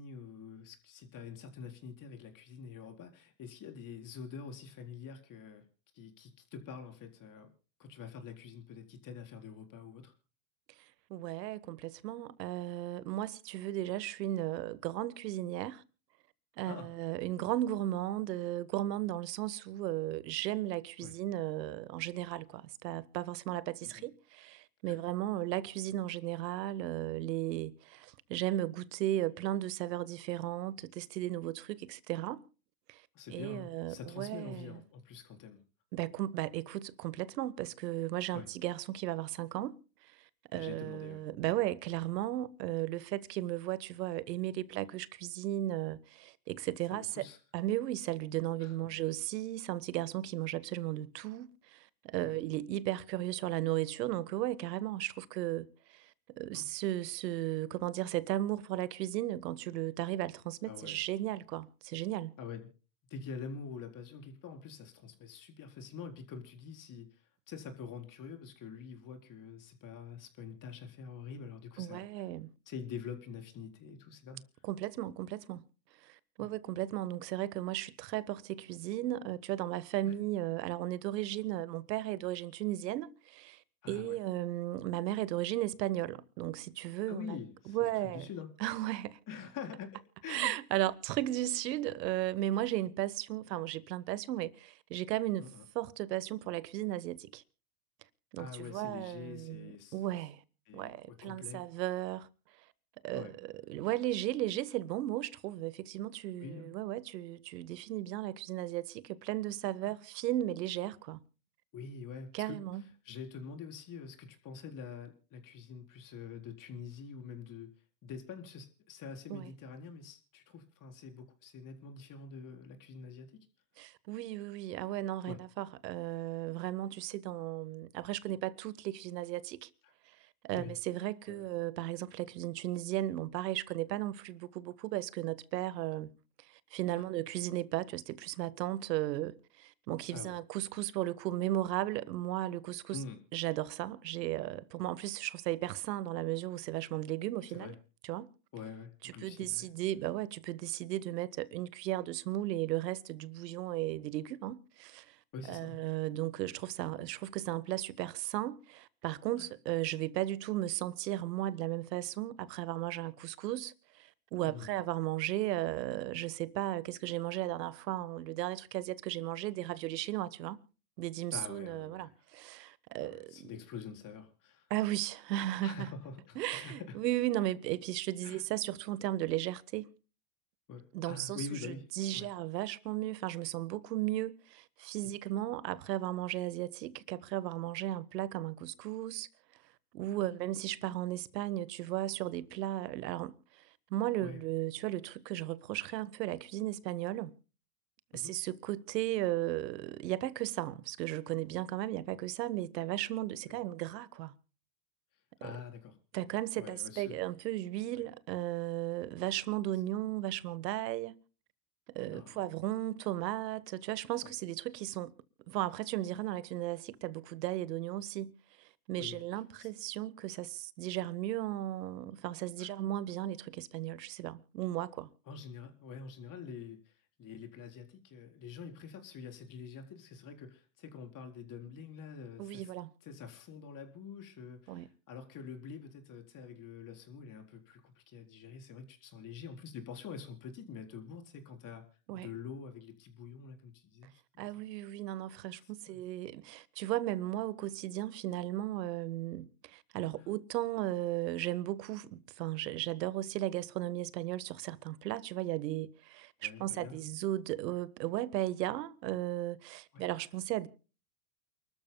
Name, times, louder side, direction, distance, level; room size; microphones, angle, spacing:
voice 1, 0.0-5.6 5.9-7.5 7.8-10.1 16.6-16.9 21.0-21.1 23.8-24.0 24.9-25.0 33.1-35.6 38.3-38.5 40.5-41.2 46.9-47.4 48.6-49.0 52.2-52.4 56.5-56.7 60.7-61.0 62.4-62.7 63.1-72.3 72.7-74.4 76.4-76.5 80.0-80.1 83.8-84.2 87.1-88.5 89.3-90.5 95.4-95.6 98.4-100.0 100.7-101.6 103.1-103.3 106.4-106.7 109.8-109.9 111.7-117.7 118.0-123.3 125.3-125.4 129.8-129.9 130.5-130.7 131.3-131.5 136.9-137.1 140.1-140.4 142.9-143.2 147.5-147.7 148.5-149.7 155.3-155.8 159.4-159.5 164.4-164.7 171.3-172.1 173.0-174.7 175.6-177.0 178.2-178.4 180.7-182.3 184.8-184.9 190.2-190.4 194.2-194.4 198.1-198.3 203.5-203.6 205.4-206.0 206.6-207.2 207.9-208.0 212.1-212.4 214.2-214.3 219.0-219.2 219.6-219.7 222.6-222.7 225.3-226.9 227.2-232.7 233.0-241.8 242.1-244.4 245.5-246.0 250.2-250.3 256.4-257.0 259.9-260.0, left 6 dB, 40° left, 4.3 m, -46 dB
voice 2, 11.1-15.8 16.6-32.4 32.9-33.0 33.3-34.8 35.9-39.8 40.5-47.3 47.5-56.1 56.4-62.3 71.8-72.5 74.6-75.6 76.0-83.6 83.9-87.4 87.7-88.3 88.6-89.2 90.3-95.5 95.7-97.4 98.3-100.4 100.7-102.3 103.0-111.2 112.3-112.8 119.3-119.5 123.8-129.7 130.4-136.1 136.7-143.0 143.3-147.7 148.0-148.3 149.0-155.2 155.5-170.6 171.0-173.5 174.7-175.9 176.3-179.9 180.9-189.3 189.9-193.3 193.9-197.3 198.1-204.3 205.4-205.5 206.1-211.2 211.9-215.1 215.5-218.4 218.9-225.1 232.4-232.9 234.7-234.9 242.1-242.3 244.4-260.7, right 15 dB, 75° right, 1.3 m, -35 dB
29.0 x 13.0 x 2.2 m
hypercardioid pair, 105°, 49 cm